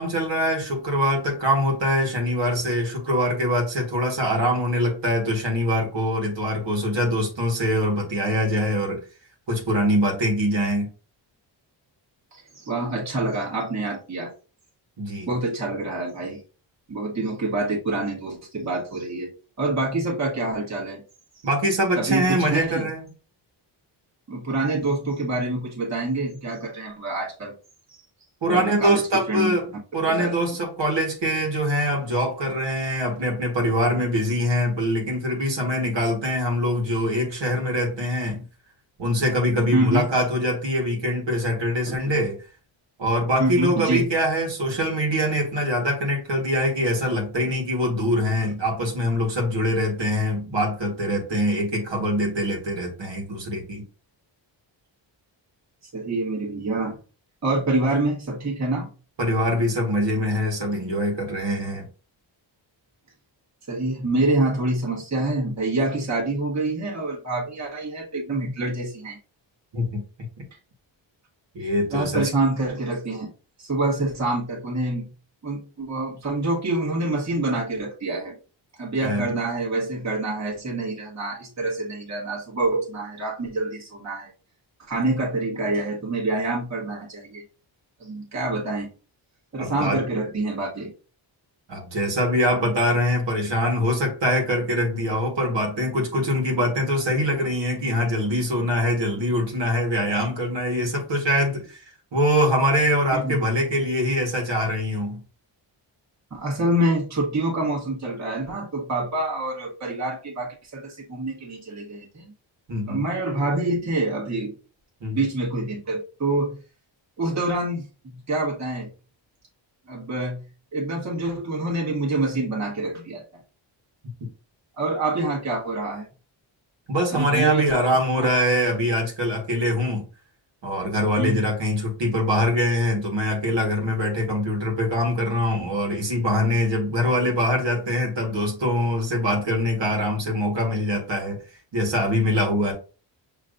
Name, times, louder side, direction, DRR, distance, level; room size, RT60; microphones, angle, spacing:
voice 1, 0.0-9.0 9.5-10.9 15.0-15.3 21.4-23.0 28.4-29.7 29.9-38.4 39.0-42.4 43.0-53.8 59.2-61.8 69.7-70.0 70.4-70.5 71.5-72.3 79.0-79.3 89.6-90.0 91.7-101.8 102.1-105.2 112.7-113.0 115.0-115.2 126.9-130.0 130.6-141.4 141.7-142.7, equal, 65° right, 0 dB, 1.6 m, -23 dB
voice 2, 12.3-14.3 15.3-16.4 16.9-19.3 19.6-21.0 21.9-22.9 24.3-27.5 27.9-28.0 28.5-29.6 30.1-30.3 39.7-40.0 41.8-41.9 43.4-44.1 55.8-57.0 57.4-58.9 63.7-69.2 71.6-73.3 73.6-75.1 75.4-78.3 78.8-84.3 84.9-87.4 88.0-88.9 89.5-90.9 103.1-103.4 106.3-112.3 112.9-114.5 115.1-116.5 117.2-118.9 119.9-120.4 120.7-123.2 124.8-126.1 127.1-127.7 128.2-128.3 131.2-131.5, right 2 dB, 35° right, -3 dB, 1.5 m, -26 dB
6.4 x 3.1 x 2.6 m, 0.35 s
wide cardioid pair, 160°, 46 cm